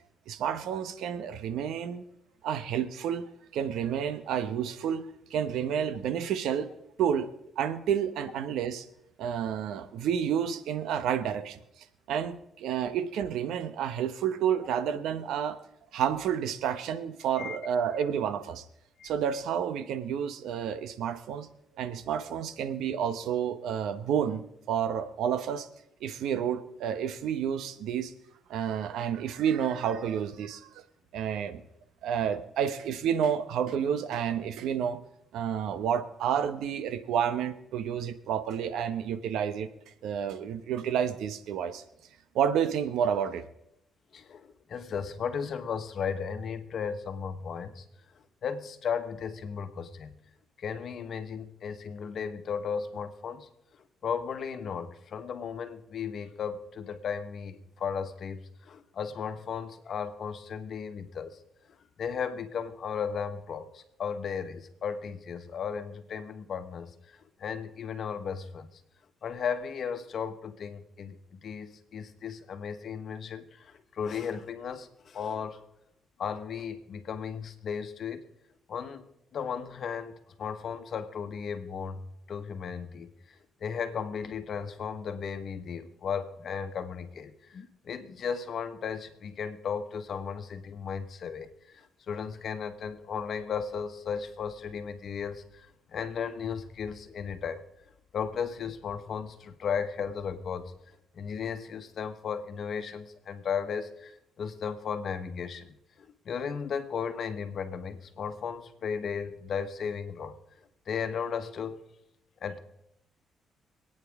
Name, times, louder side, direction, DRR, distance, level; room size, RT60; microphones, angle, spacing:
voice 1, 0.3-2.0 2.4-6.7 7.0-7.3 7.6-8.9 9.2-11.6 12.1-15.6 15.9-18.6 19.0-21.5 21.8-25.7 26.0-28.1 28.5-30.7 31.1-31.6 32.0-35.0 35.3-39.7 40.0-41.8 42.3-43.4, right 8 dB, 80° right, 13 dB, 0.9 m, -30 dB
voice 2, 44.1-47.8 48.4-50.2 50.6-53.5 54.0-61.4 62.0-68.7 69.2-75.6 76.2-78.2 78.7-79.0 79.3-82.0 82.3-97.6 98.1-100.7 101.1-110.4 110.9-111.8 112.4-112.6, left 6 dB, 60° left, 9 dB, 1.2 m, -35 dB
26.0 x 9.2 x 3.6 m, 0.81 s
cardioid pair, 90°, 0 cm